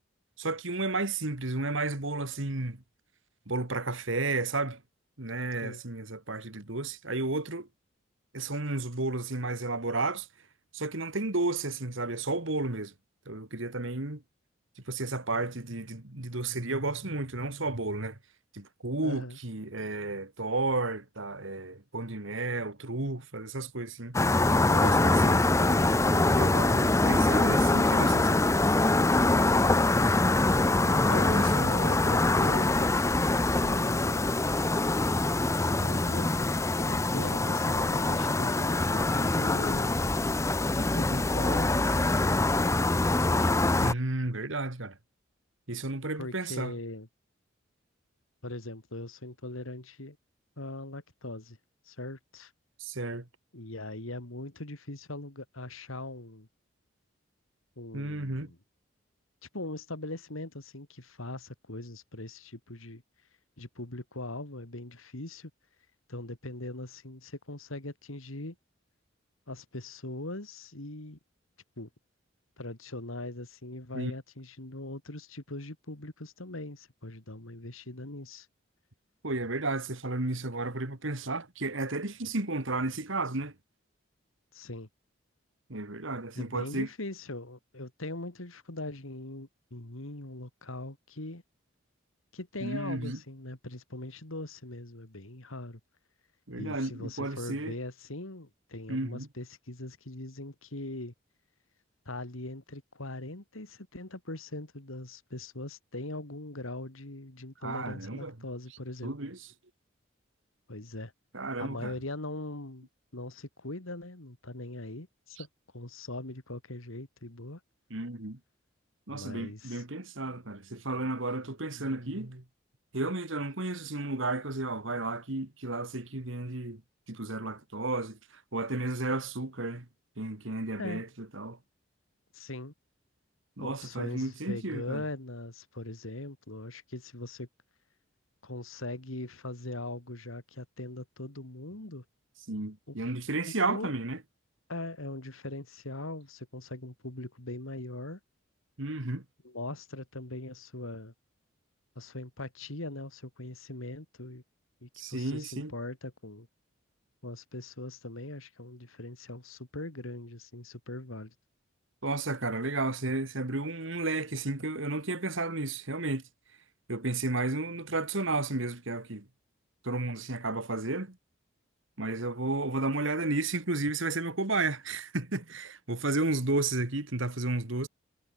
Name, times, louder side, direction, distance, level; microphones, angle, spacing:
voice 1, 0.4-2.8 3.5-4.8 5.2-7.7 8.3-10.3 10.7-12.9 13.3-14.2 14.9-18.2 18.5-24.2 24.7-28.4 30.8-31.8 43.8-45.0 45.7-46.7 52.8-53.3 57.9-58.5 73.9-74.1 79.2-83.5 85.7-86.9 92.6-93.2 96.5-97.7 98.9-99.3 107.6-108.3 109.0-109.4 111.3-111.9 117.9-118.4 119.1-122.4 122.9-126.8 127.1-128.2 128.5-129.9 130.2-131.6 133.6-135.0 142.5-144.2 148.8-149.2 155.0-155.7 162.0-166.2 166.9-169.3 169.8-171.2 172.0-177.9, right 2 dB, 75° right, 2.4 m, -32 dB
voice 2, 19.0-19.4 29.4-29.8 31.1-33.0 33.5-34.5 35.6-39.9 40.7-42.8 46.2-47.1 48.4-50.2 50.6-51.6 51.9-52.5 53.5-56.5 57.8-58.6 59.5-63.0 63.6-65.5 66.1-68.6 69.5-71.2 71.8-71.9 72.6-78.5 84.5-84.9 86.3-91.4 92.3-95.8 96.6-101.1 102.0-109.2 110.7-111.1 111.6-115.5 115.7-117.6 119.1-119.8 130.8-131.0 132.3-132.7 133.6-137.5 138.4-142.0 142.9-143.0 143.7-143.9 144.7-148.2 149.4-151.1 151.9-154.4 154.8-156.5 157.2-161.3, left 2 dB, 85° left, 3.1 m, -40 dB
sound 1, 24.1-43.9, left 2 dB, 15° left, 0.6 m, -24 dB
head